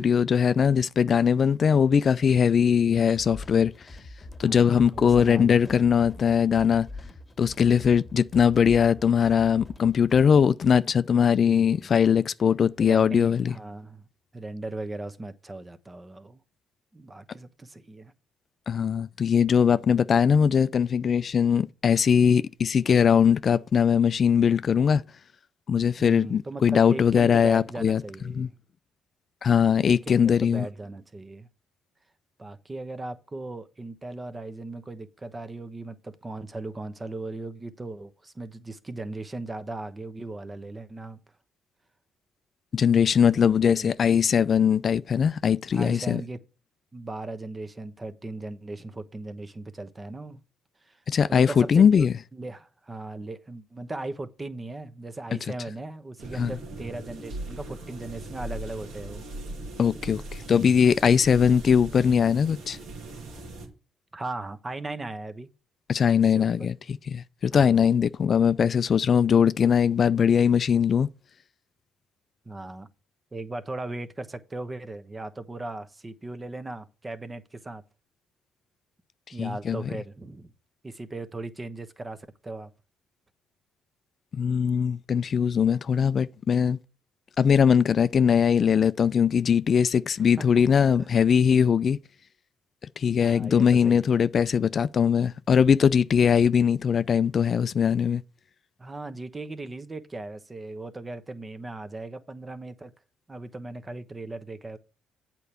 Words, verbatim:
Studio जो है ना जिस पे गाने बनते हैं वो भी काफ़ी हैवी है सॉफ्टवेयर। तो जब हमको रेंडर करना होता है गाना तो उसके लिए फिर जितना बढ़िया तुम्हारा कंप्यूटर हो उतना अच्छा तुम्हारी फाइल एक्सपोर्ट होती है ऑडियो वाली। हाँ, रेंडर वगैरह उसमें अच्छा हो जाता होगा वो। बाकी सब तो सही है। हाँ, तो ये जो आपने बताया ना मुझे कॉन्फ़िगरेशन ऐसी इसी के अराउंड का अपना मैं मशीन बिल्ड करूँगा। मुझे फिर हम्म, तो कोई मतलब डाउट एक के वगैरह अंदर है बैठ आपको जाना याद चाहिए। करना। हाँ, एक एक के के अंदर तो अंदर ही हो। बैठ जाना चाहिए। बाकी अगर आपको इंटेल और राइजन में कोई दिक्कत आ रही होगी, मतलब कौन सा लूँ कौन सा लूँ हो रही होगी, तो उसमें जो जिसकी जनरेशन ज़्यादा आगे होगी वो वाला ले लेना आप। जनरेशन मतलब जैसे आई सेवन टाइप है ना, I three I I seven seven. के बारह generation, thirteen generation, fourteen generation पे चलता है ना वो। अच्छा, तो आई मतलब सबसे फोर्टीन भी है। ले हाँ ले मतलब आई फोर्टीन नहीं है, जैसे आई अच्छा अच्छा। सेवन है उसी के हाँ, अंदर तेरह जनरेशन का, फोर्टीन जनरेशन का अलग अलग होते हैं वो। ओके ओके, तो अभी ये आई सेवन के ऊपर नहीं आया ना कुछ। हाँ हाँ, आई नाइन आया है अभी अच्छा, आई उससे नाइन आ ऊपर। गया, ठीक है फिर तो आई नाइन देखूंगा मैं। पैसे सोच रहा हूँ अब जोड़ के ना एक बार बढ़िया ही मशीन लूँ। हाँ, एक बार थोड़ा वेट कर सकते हो फिर, या तो पूरा सीपीयू ले लेना कैबिनेट के साथ, या ठीक है तो भाई। फिर इसी पे थोड़ी चेंजेस करा सकते हो आप। कंफ्यूज हूँ मैं थोड़ा, बट मैं अब मेरा मन कर रहा है कि नया ही ले लेता हूँ क्योंकि जी टी ए सिक्स भी थोड़ी ना हैवी ही होगी। ठीक है, एक हाँ, दो ये तो महीने सही है। थोड़े पैसे बचाता हूँ मैं, और अभी तो जी टी ए आई भी नहीं, थोड़ा टाइम तो है उसमें आने में। हाँ, जीटीए की रिलीज डेट क्या है वैसे? वो तो कह रहे थे मई में आ जाएगा, पंद्रह मई तक। अभी तो मैंने खाली ट्रेलर देखा है।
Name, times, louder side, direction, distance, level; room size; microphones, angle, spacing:
voice 1, 0.0-3.7 4.4-6.9 7.4-13.5 18.7-25.0 25.7-28.0 28.4-28.5 29.4-30.7 42.7-46.2 51.1-52.1 56.4-56.5 59.8-62.8 65.9-71.1 79.4-79.8 84.3-86.8 87.4-92.0 93.0-98.2, left 7 dB, 50° left, 0.3 m, -21 dB
sound 1, 3.1-10.2, left 2 dB, 20° left, 1.7 m, -43 dB
voice 2, 4.4-5.8 11.5-11.9 12.8-14.0 14.3-16.4 16.9-18.1 26.0-28.5 29.8-31.5 32.4-41.2 43.2-43.9 45.7-46.4 46.9-50.4 50.8-51.0 51.3-52.1 52.3-59.3 64.1-65.5 66.3-66.7 67.5-67.8 72.4-72.9 73.3-77.8 79.3-80.5 80.8-82.7 90.4-90.5 91.0-91.1 93.2-94.1 98.8-102.9 103.3-104.8, right 2 dB, 25° right, 1.0 m, -38 dB
sound 2, 56.2-63.7, right 1 dB, 75° right, 2.4 m, -39 dB
8.3 x 4.5 x 6.7 m
supercardioid pair, 60°, 0 cm